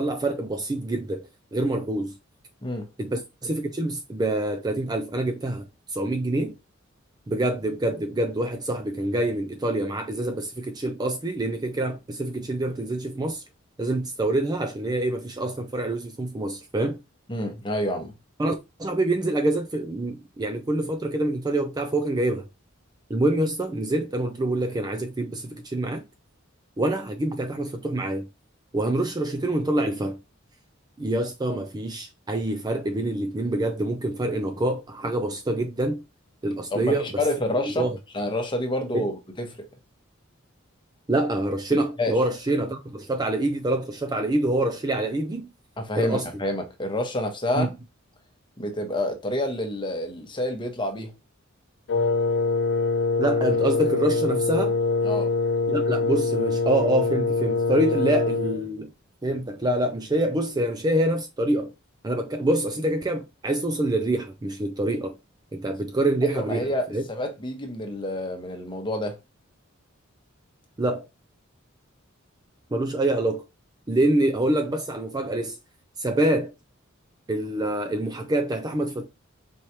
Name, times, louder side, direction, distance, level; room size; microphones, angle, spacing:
voice 1, 0.0-2.1 3.0-5.6 5.9-6.5 7.3-13.4 13.8-17.0 18.4-22.5 23.1-26.0 26.8-28.3 28.7-30.2 31.0-36.0 36.4-37.2 37.7-38.0 38.9-39.0 41.1-45.5 46.0-46.3 47.6-47.7 53.2-54.8 55.7-58.9 59.2-61.7 62.0-65.2 65.5-67.0 70.8-71.1 72.7-73.4 73.9-75.6 76.0-76.5 77.3-79.1, right 1 dB, 20° right, 0.4 m, -26 dB
voice 2, 17.3-18.1 36.7-37.9 38.1-39.7 42.0-42.1 45.8-47.7 48.6-51.1 55.0-55.3 66.3-69.2, left 1 dB, 25° left, 0.9 m, -28 dB
Wind instrument woodwind instrument, 51.9-58.6, left 4 dB, 55° left, 0.5 m, -24 dB
4.5 x 3.1 x 2.7 m
head